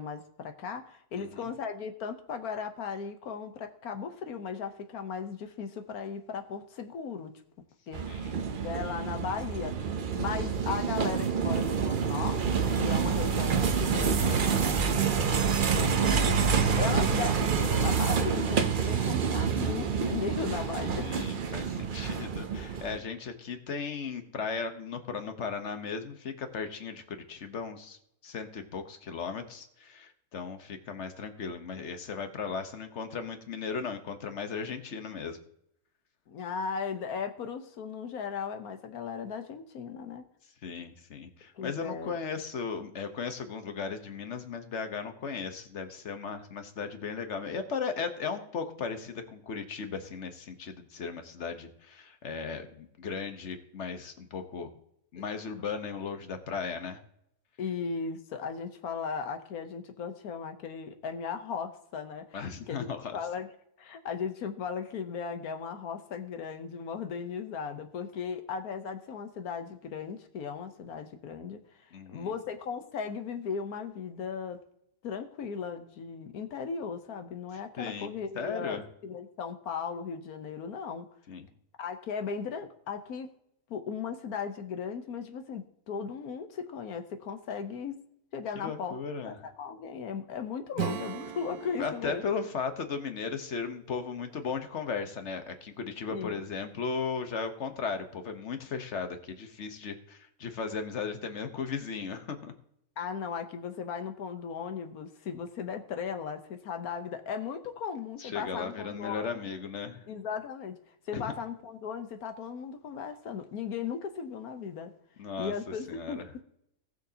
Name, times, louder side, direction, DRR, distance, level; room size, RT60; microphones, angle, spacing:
voice 1, 0.0-7.3 7.9-8.0 8.6-9.7 10.1-15.1 15.6-16.4 16.8-21.4 36.3-40.2 41.6-42.2 57.6-62.2 62.7-63.5 63.8-71.8 72.1-74.6 75.0-81.1 81.8-83.3 83.7-88.0 88.3-89.0 89.2-92.2 96.1-96.4 103.0-109.5 110.1-110.7 111.1-114.9 115.4-116.4, left 6 dB, 70° left, 7 dB, 1.3 m, -37 dB
sound 1, 7.9-23.0, right 6 dB, 50° right, 0.6 m, -27 dB
voice 2, 8.0-8.4 21.0-28.0 28.2-35.4 40.6-54.7 55.1-57.0 62.3-63.1 71.9-72.3 77.8-78.8 81.3-81.5 88.5-89.3 91.8-102.5 108.2-110.0 111.1-111.3 115.2-115.5 115.9-116.2, left 5 dB, 50° left, 7 dB, 1.2 m, -36 dB
Acoustic guitar / Strum, 90.7-95.0, right 10 dB, 75° right, 1.1 m, -41 dB
19.0 x 6.4 x 2.8 m, 0.75 s
omnidirectional pair, 1.6 m